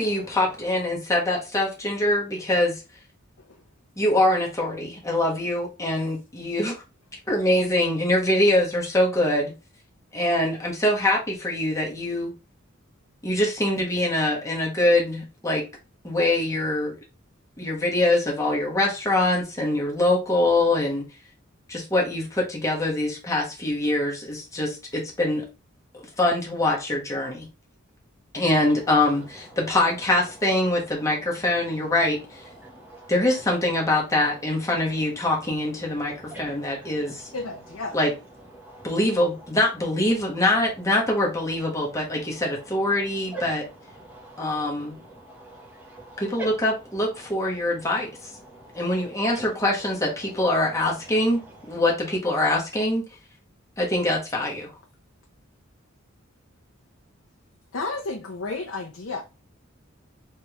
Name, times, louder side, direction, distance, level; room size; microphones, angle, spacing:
voice 1, 0.0-2.7 4.0-6.8 7.3-9.5 10.1-12.3 13.2-15.6 16.0-17.0 17.6-21.0 21.7-25.4 26.2-27.4 28.3-32.4 33.1-37.2 37.9-38.1 38.8-43.6 44.4-44.9 46.2-48.1 48.7-51.4 51.7-53.0 53.8-54.7, left 1 dB, 15° left, 1.1 m, -24 dB
voice 2, 32.6-33.1 36.3-36.4 37.0-37.1 38.6-38.9 43.3-43.5 44.0-44.7 45.2-46.5 48.7-48.8 49.3-49.5, right 3 dB, 10° right, 1.1 m, -41 dB
voice 3, 37.3-38.0 57.7-59.2, left 3 dB, 75° left, 0.7 m, -32 dB
3.4 x 3.2 x 3.0 m
head